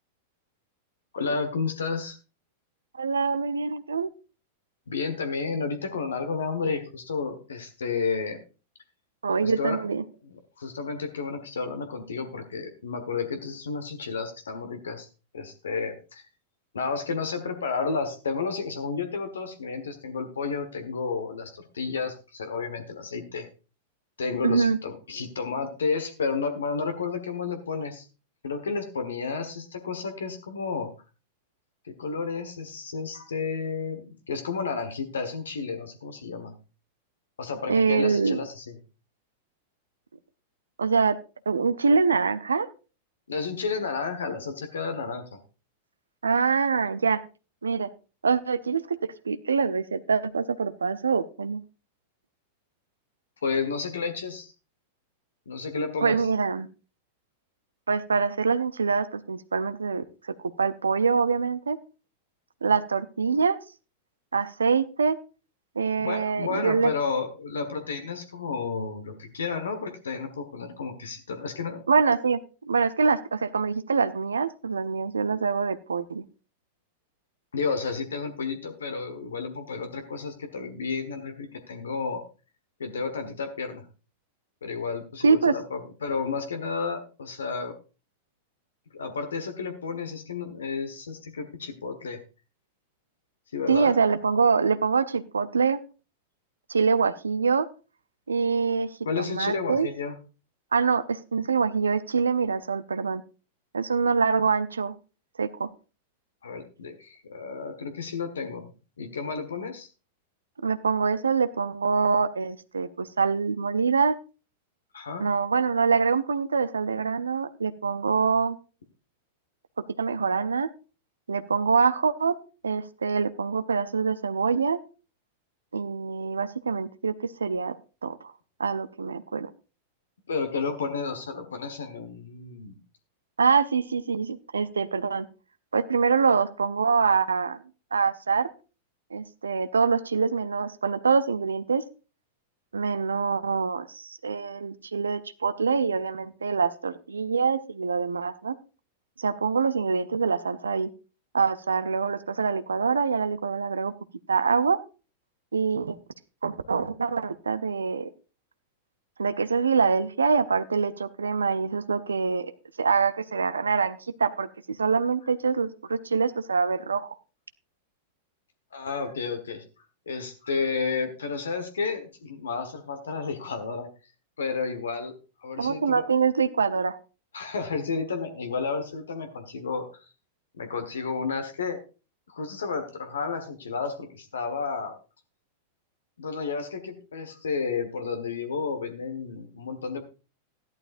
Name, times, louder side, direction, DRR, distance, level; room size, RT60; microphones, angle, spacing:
voice 1, 1.1-2.2 4.9-8.4 9.4-9.8 10.6-15.1 15.3-16.2 16.7-23.5 24.2-28.1 28.4-30.9 32.0-36.5 37.4-38.6 43.3-45.2 53.4-54.5 55.5-56.2 66.0-71.8 77.5-82.2 82.8-83.8 84.6-87.7 88.9-92.2 93.5-93.9 99.0-100.2 106.4-108.7 109.0-109.9 114.9-115.3 130.3-132.7 168.7-169.6 170.1-173.9 174.4-175.1 175.4-176.0 177.3-179.8 180.6-181.8 182.3-184.9 186.2-190.0, left 5 dB, 75° left, 6 dB, 1.4 m, -31 dB
voice 2, 2.9-4.1 9.2-10.0 24.4-24.8 37.7-38.4 40.8-41.2 41.5-42.7 46.2-47.2 47.6-47.9 48.2-51.6 56.0-56.7 57.9-61.8 62.6-63.6 64.3-65.2 65.8-66.9 71.9-76.2 85.2-85.5 93.7-95.8 96.7-97.7 98.3-98.9 99.2-99.9 100.7-103.2 103.7-104.9 105.4-105.7 110.6-114.2 115.2-118.6 120.0-120.7 121.3-122.4 122.6-124.8 125.7-127.8 128.0-128.3 128.6-129.5 133.4-135.3 135.7-137.6 137.9-138.5 139.1-141.8 142.7-148.5 149.2-150.9 151.3-153.9 154.3-154.8 155.5-156.0 156.4-158.1 159.2-162.5 162.8-167.2 175.6-177.0, right 5 dB, 80° right, 13 dB, 0.6 m, -25 dB
14.0 x 11.5 x 2.6 m, 0.33 s
figure-of-eight pair, 95°, 0 cm